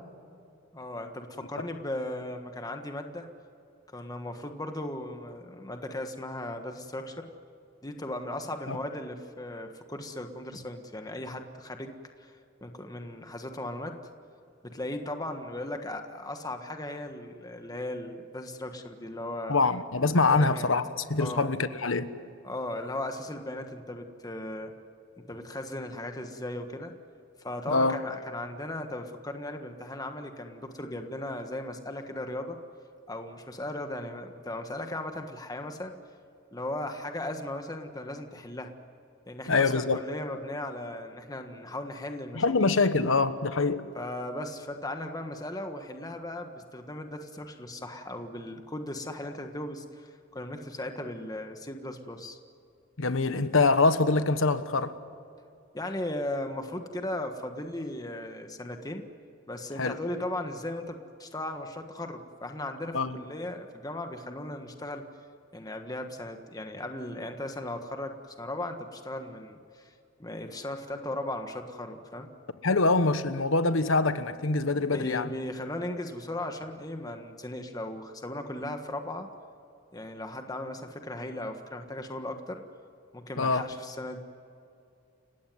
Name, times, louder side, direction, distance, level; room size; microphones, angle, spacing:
voice 1, 0.7-3.3 3.9-7.3 7.8-12.4 12.6-14.0 14.6-19.6 20.3-20.7 21.2-21.5 22.4-24.7 25.2-26.9 27.4-32.6 33.1-35.9 36.5-38.7 39.3-42.4 43.9-52.4 55.7-59.0 59.5-65.1 65.5-69.9 70.2-72.3 74.9-79.3 79.9-82.6 83.1-84.2, left 1 dB, 20° left, 1.5 m, -37 dB
voice 2, 19.5-22.1 27.7-28.0 39.5-40.0 42.3-43.9 53.0-55.0 59.8-60.0 62.9-63.1 72.6-75.3 83.4-83.6, left 3 dB, 80° left, 1.2 m, -24 dB
29.5 x 17.0 x 9.5 m
head